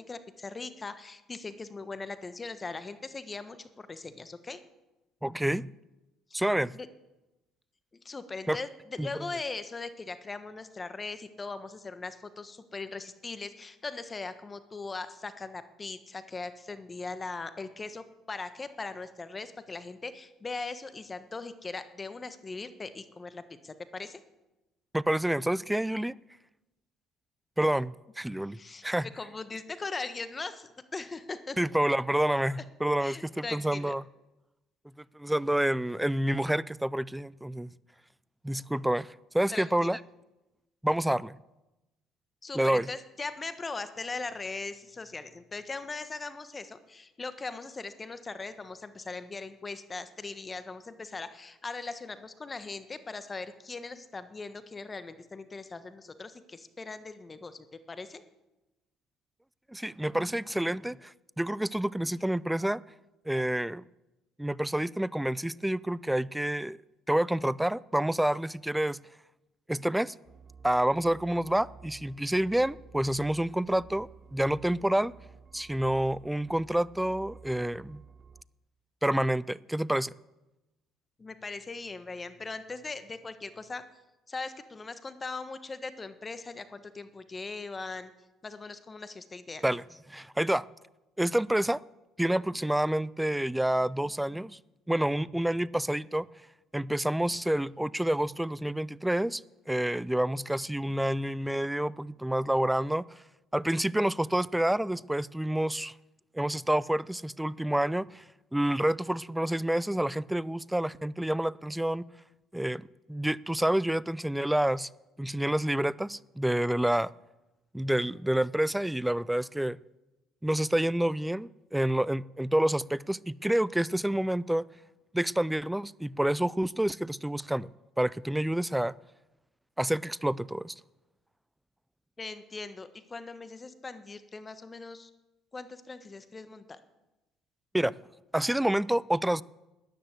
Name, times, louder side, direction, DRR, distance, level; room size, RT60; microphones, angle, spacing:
voice 1, 0.0-4.6 6.3-6.4 6.7-6.9 7.9-24.2 28.5-28.8 29.1-31.6 33.0-33.9 39.5-40.0 42.4-58.2 81.2-83.8 84.3-88.1 88.4-89.6 132.2-135.1 135.5-136.8, left 3 dB, 25° left, 12 dB, 1.3 m, -40 dB
voice 2, 5.2-5.7 6.3-6.8 8.5-8.6 9.0-9.3 24.9-26.1 27.6-29.1 31.6-34.0 35.1-37.7 38.4-40.0 40.8-41.4 42.5-42.9 59.7-62.8 63.3-63.8 64.4-66.8 67.1-69.0 69.7-70.1 70.6-75.1 75.5-78.0 79.0-80.1 89.6-89.8 90.1-90.7 91.2-91.8 92.2-94.6 94.9-96.3 96.7-99.4 99.7-103.1 103.5-105.9 106.3-108.2 108.5-112.0 112.5-112.8 113.1-114.9 115.2-117.1 117.7-119.8 120.4-124.7 125.1-127.7 128.0-128.9 129.8-130.7 137.7-137.9 138.3-139.4, right 1 dB, 5° right, 22 dB, 0.4 m, -28 dB
sound 1, 70.2-78.4, right 5 dB, 35° right, 0.7 m, -52 dB
13.0 x 10.0 x 8.2 m, 1.0 s
supercardioid pair, 80°, 0 cm